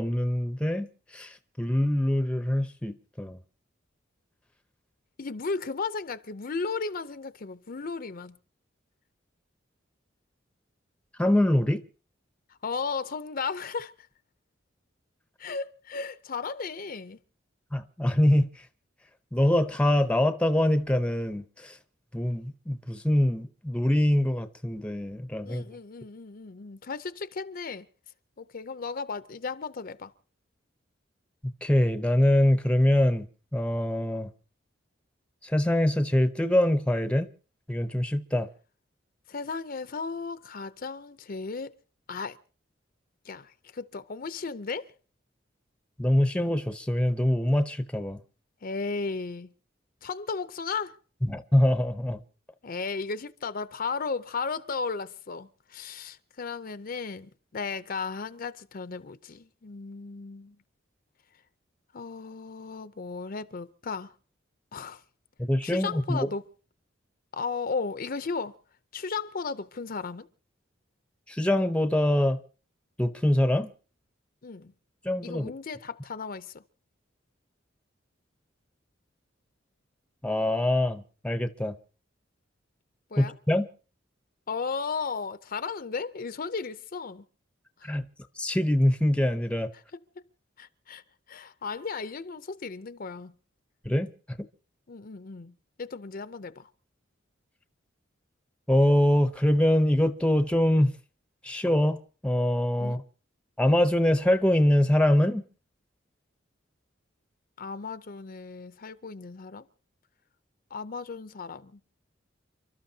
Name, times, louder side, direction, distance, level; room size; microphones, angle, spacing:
voice 1, 0.0-3.4 11.2-11.8 17.7-18.5 19.3-21.8 22.1-25.6 31.6-33.3 33.5-34.3 35.4-37.3 37.7-38.5 46.0-48.2 51.2-52.2 65.5-66.3 71.3-72.4 73.0-73.7 75.0-75.5 80.2-81.8 83.2-83.7 87.8-88.0 88.4-89.7 93.8-94.1 98.7-101.0 101.4-102.0 102.2-103.0 103.6-105.4, left 1 dB, 5° left, 0.7 m, -24 dB
voice 2, 5.2-8.4 12.6-13.9 15.4-17.2 25.4-27.9 28.4-30.1 39.3-41.7 42.1-42.4 43.2-44.9 48.6-49.5 50.0-51.0 52.6-60.6 61.9-64.1 64.7-65.0 65.6-66.4 67.3-68.5 68.9-70.3 74.4-74.7 75.2-76.6 83.1-83.3 84.5-87.2 87.8-87.9 90.6-91.0 91.3-93.3 94.9-96.7 102.8-103.0 107.6-109.6 110.7-111.8, left 4 dB, 50° left, 0.6 m, -35 dB
29.5 x 12.5 x 2.8 m
head